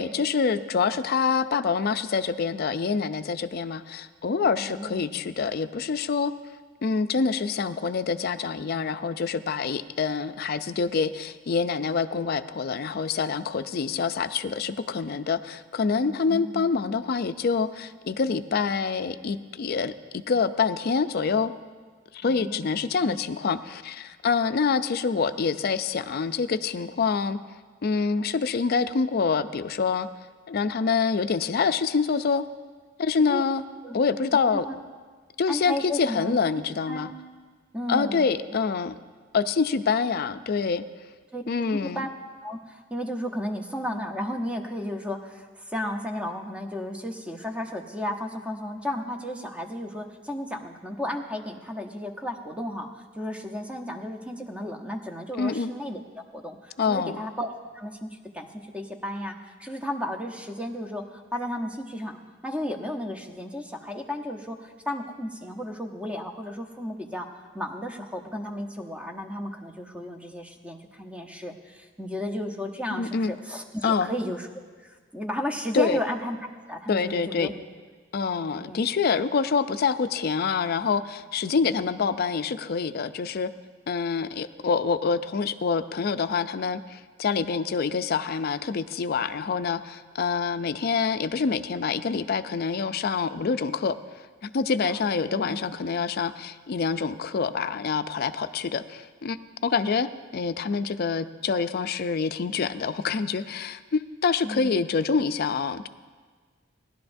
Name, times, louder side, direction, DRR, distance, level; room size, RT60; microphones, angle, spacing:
voice 1, 0.0-6.3 6.8-21.5 22.1-27.4 27.8-30.1 30.5-32.5 33.0-33.6 33.9-34.7 35.4-37.1 37.9-38.9 39.3-40.8 41.5-42.0 55.4-55.7 56.8-57.2 72.9-73.3 73.8-74.1 75.7-76.0 76.9-77.5 78.1-83.5 83.9-94.0 94.4-99.4 99.6-105.9, left 5 dB, 50° left, 12 dB, 0.4 m, -26 dB
voice 2, 4.6-5.1 16.1-16.7 22.2-22.8 23.0-23.2 33.3-33.4 33.8-34.0 34.6-34.8 35.5-36.4 36.9-37.2 37.7-38.2 41.3-41.4 41.7-42.1 42.4-57.5 57.7-74.5 74.8-76.4 76.7-77.5 78.5-78.8 94.9-95.0 95.3-95.8 104.4-104.7, left 1 dB, 5° right, 3 dB, 0.8 m, -34 dB
19.0 x 11.5 x 2.6 m, 1.5 s
head